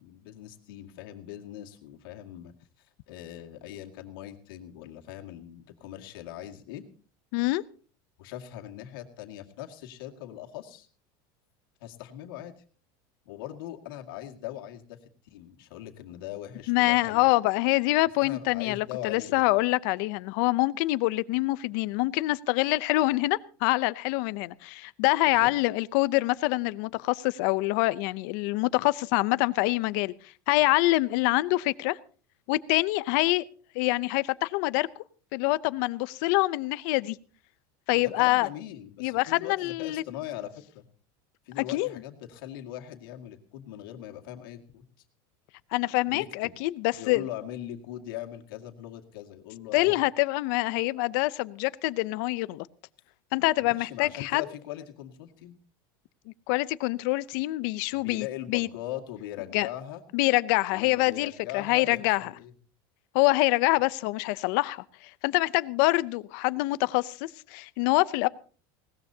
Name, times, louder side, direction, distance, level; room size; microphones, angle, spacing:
voice 1, 0.0-6.8 8.2-10.9 11.8-12.6 13.3-17.3 18.2-19.5 25.2-25.5 37.9-40.9 41.5-44.9 46.1-46.5 46.9-50.0 53.6-55.5 57.9-60.0 60.7-62.5, left 12 dB, 85° left, 2.2 m, -41 dB
voice 2, 7.3-7.6 16.7-30.1 30.5-32.0 32.5-33.4 33.7-34.9 35.3-37.2 37.9-38.5 39.0-40.0 41.7-41.9 45.7-47.2 49.7-52.7 53.3-54.4 56.5-58.7 59.5-59.7 60.1-62.3 63.1-64.8 65.2-68.3, left 20 dB, 60° left, 0.6 m, -25 dB
20.5 x 18.0 x 2.8 m
supercardioid pair, 160°, 11 cm